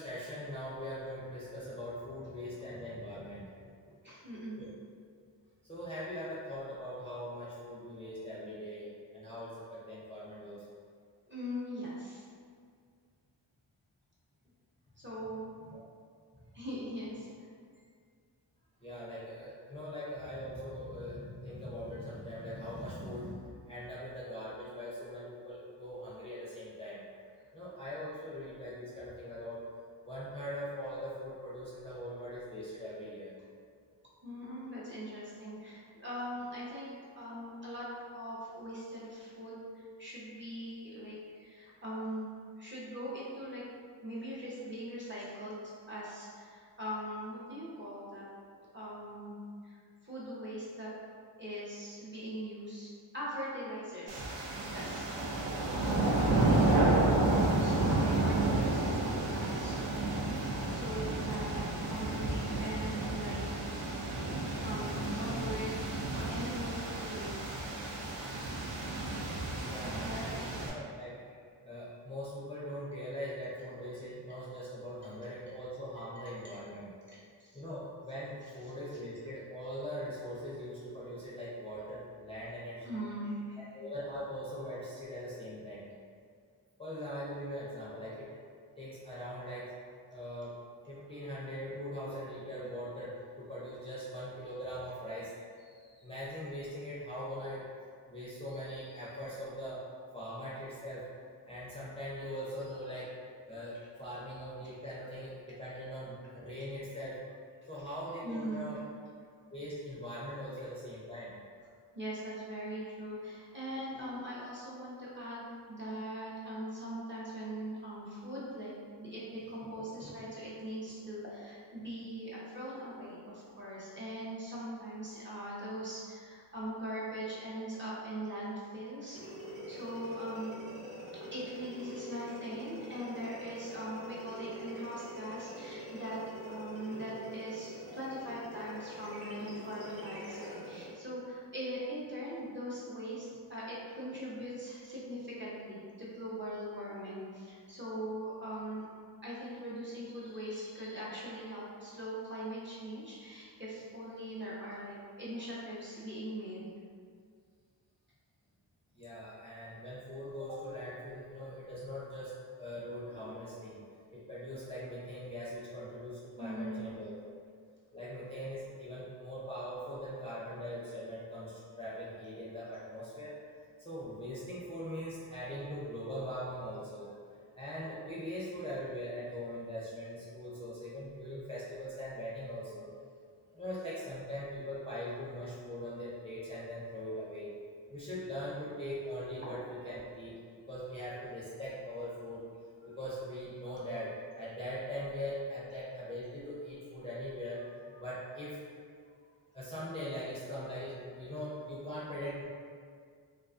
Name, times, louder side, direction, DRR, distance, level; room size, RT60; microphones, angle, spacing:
voice 1, 0.0-3.7 4.6-4.7 5.6-10.6 15.7-15.8 16.3-16.6 18.8-27.0 27.5-29.7 30.0-33.3 69.6-71.2 71.6-76.9 77.5-82.9 83.6-85.9 86.8-88.3 88.8-89.7 90.1-90.6 90.9-97.6 98.1-99.8 100.1-101.1 101.5-103.1 103.5-107.4 107.7-108.8 109.5-111.3 158.9-163.8 164.1-167.3 167.9-173.4 173.8-177.1 177.5-182.9 183.5-187.5 187.9-190.4 190.7-192.4 192.8-198.6 199.5-202.4, equal, 15° left, -9 dB, 0.4 m, -41 dB
voice 2, 4.0-4.6 11.3-12.3 15.0-15.5 16.5-17.5 34.2-36.9 37.2-42.3 42.6-43.6 44.0-48.3 48.7-50.9 51.4-55.1 55.8-60.1 60.7-63.6 64.6-65.9 66.1-67.5 67.8-67.9 69.8-70.5 76.4-76.6 77.1-77.6 82.9-83.7 108.2-108.8 111.9-118.7 119.0-129.2 129.7-130.5 131.3-148.9 149.2-156.7 166.4-166.8, equal, 25° right, -8 dB, 0.6 m, -41 dB
sound 1, 54.1-70.7, right 2 dB, 85° right, 0.5 m, -31 dB
sound 2, 129.1-141.0, equal, 55° right, 1.1 m, -45 dB
2.4 x 2.3 x 2.4 m, 2.1 s
wide cardioid pair, 95°, 43 cm